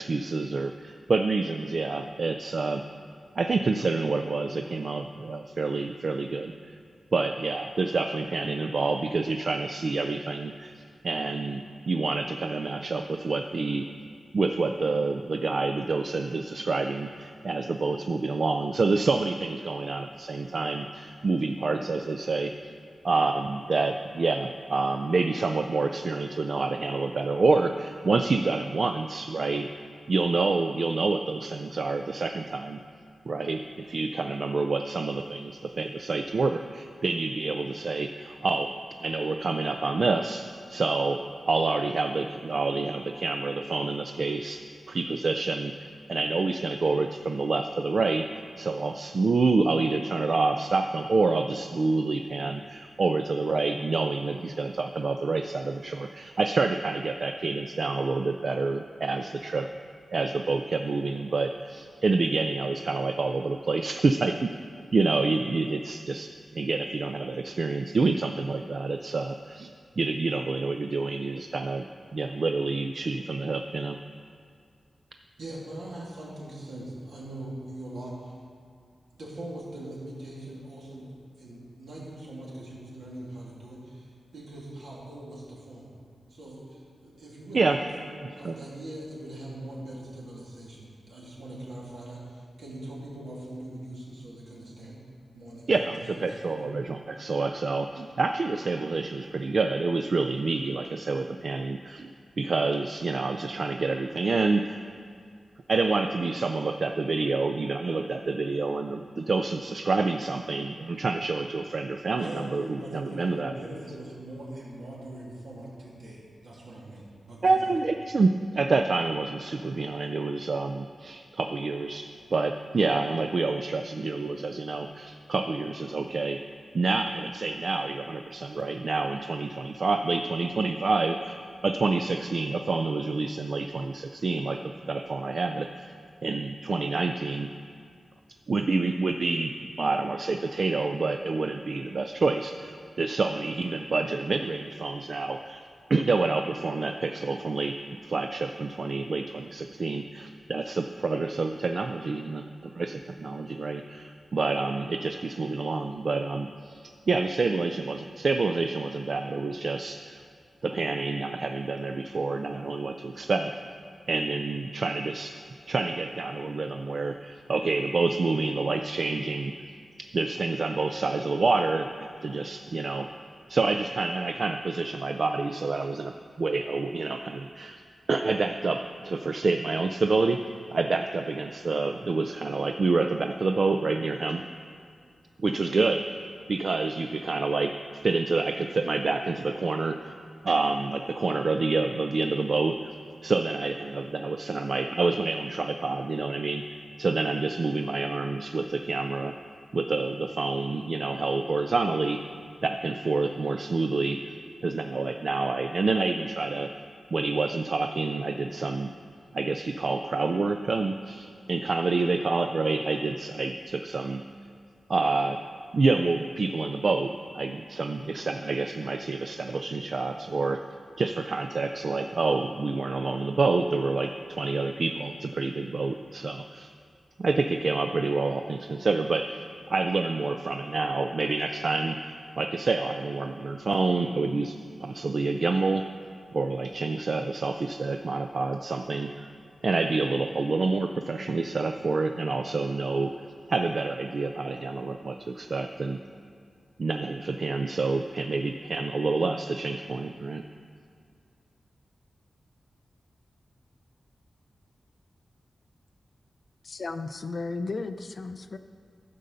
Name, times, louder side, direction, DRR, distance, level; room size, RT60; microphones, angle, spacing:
voice 1, 0.0-2.8 3.4-6.7 7.1-10.7 11.0-13.9 14.3-22.5 23.0-29.7 30.1-32.8 33.3-38.7 39.0-40.4 40.7-41.2 41.5-44.6 44.9-45.7 46.1-48.3 48.6-59.7 60.1-64.5 64.9-66.3 66.5-69.7 70.0-71.8 72.1-74.0 87.5-87.8 88.4-88.6 95.7-102.1 102.4-104.8 105.7-113.5 117.4-122.0 122.3-126.4 126.7-131.3 131.6-134.6 134.8-135.9 136.2-137.5 138.5-145.6 145.9-147.7 148.0-156.8 157.1-160.2 160.6-163.6 164.1-165.3 165.7-169.5 170.1-173.1 173.5-177.8 178.1-180.4 180.7-184.4 185.4-187.7 188.0-190.1 190.4-192.9 193.2-196.6 197.0-199.3 199.7-202.2 202.6-204.3 204.6-206.7 207.1-208.9 209.3-214.2 214.9-215.4 215.7-220.6 221.0-226.7 227.2-229.4 229.7-232.0 232.4-235.8 236.3-239.3 239.6-243.1 243.5-246.0 246.8-250.4, right 3 dB, 45° right, 6 dB, 0.3 m, -28 dB
voice 2, 75.4-78.3 79.2-81.1 81.4-85.9 86.3-95.0 95.3-96.7 112.2-117.8, right 1 dB, 75° right, -5 dB, 2.9 m, -41 dB
voice 3, 256.6-258.6, left 3 dB, 45° left, 10 dB, 0.4 m, -34 dB
14.0 x 5.1 x 6.7 m, 2.2 s
wide cardioid pair, 180°, 0 cm